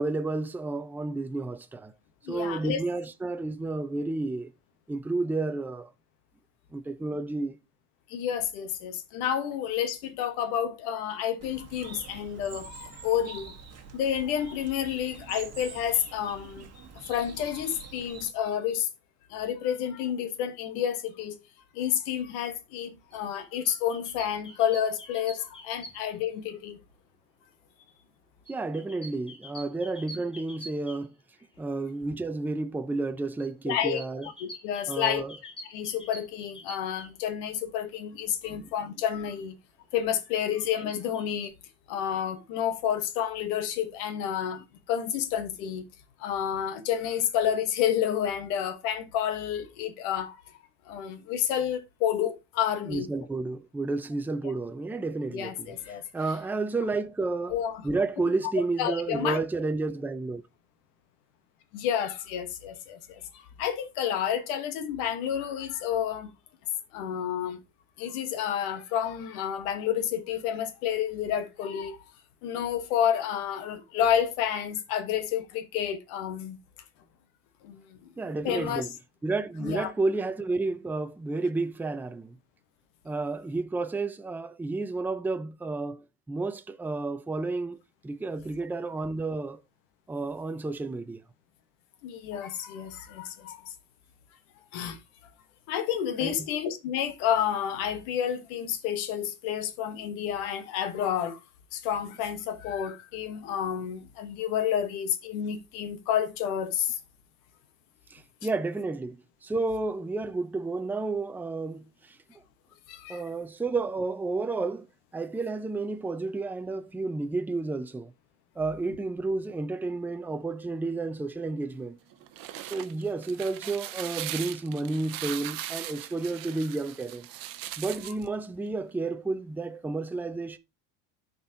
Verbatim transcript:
available uh, on Disney Hotstar. So Yeah, Disney let's Hotstar is uh, very improve their uh, technology. yes, yes, yes. Now let's we talk about uh, I P L teams and uh, overview. The Indian Premier League I P L has um, franchises teams uh, res- uh, representing different India cities. Each team has it, uh, its own fan, colors, players, and identity. Yeah, definitely. Uh, there are different teams uh, uh, which are very popular, just like Like K K R. yes, like Uh, Chennai Super King. Uh, Chennai Super King is team from Chennai. Famous player is M S Dhoni. Uh, known for strong leadership and uh, consistency. Uh, Chennai's color is yellow, and uh, fan call it uh, um, Whistle Podu Army. Whistle Podu, Woodles Whistle Podu Army. Yeah, definitely, Yes, definitely. yes, yes. Uh, I also like uh, Oh, Virat Kohli's team is the uh, Royal Challengers Bangalore. Yes, yes, yes, yes, yes. I think a Royal Challengers Bangalore is uh, s- um, is is uh, from uh, Bangalore city. Famous player is Virat Kohli. Known for uh, loyal fans, aggressive cricket. Um, Yeah, definitely. famous, Virat yeah. Virat Kohli has a very uh, very big fan army. Uh, he crosses. Uh, he is one of the uh, most uh, following cric- uh, cricketer on the uh, on social media. Yes, yes, yes, yes, yes. I think these And teams make uh, I P L team specials, players from India and abroad, strong fan support, team um, rivalries, unique team cultures. yeah, definitely. So we are good to go now. Um, uh, so the o- overall, I P L has a many positive and a few negatives also. Uh, it improves entertainment opportunities and social engagement. So yes, it also uh, brings money, fame, and exposure to the young talent. But we must be uh, careful that commercialization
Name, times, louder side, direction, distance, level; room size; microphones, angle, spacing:
voice 1, 0.0-1.9 2.3-4.5 4.9-5.9 6.7-7.6 28.5-31.1 31.6-34.3 34.9-35.3 38.5-38.7 52.9-57.6 57.8-60.4 78.2-78.9 79.2-82.4 83.0-87.8 88.0-89.6 90.1-91.2 96.2-96.5 108.1-109.2 109.4-112.2 113.1-114.9 115.1-118.1 118.6-122.0 122.6-127.3 127.8-130.6, right 3 dB, 5° right, 0.5 m, -31 dB
voice 2, 2.2-2.8 8.1-13.6 13.9-16.7 17.1-18.9 19.3-21.4 21.7-26.8 33.7-34.0 34.4-35.2 35.6-39.6 39.9-41.5 41.9-45.8 46.2-50.4 50.9-53.2 55.3-56.0 57.5-57.9 58.8-59.4 61.7-66.3 66.9-67.6 68.0-72.0 72.4-76.6 77.6-78.1 78.4-78.8 79.6-79.9 92.0-93.7 94.7-95.0 95.7-101.4 101.7-107.0 112.9-113.2, left 9 dB, 85° left, 1.4 m, -30 dB
Bird, 11.4-18.3, right 6 dB, 35° right, 1.4 m, -46 dB
sound 1, 23.1-26.3 28.5-31.6 33.4-37.1 40.4-41.5, equal, 10° left, 2.0 m, -46 dB
sound 2, 122.1-128.3, right 14 dB, 55° right, 0.8 m, -39 dB
13.0 x 4.4 x 2.8 m
supercardioid pair, 110°, 42 cm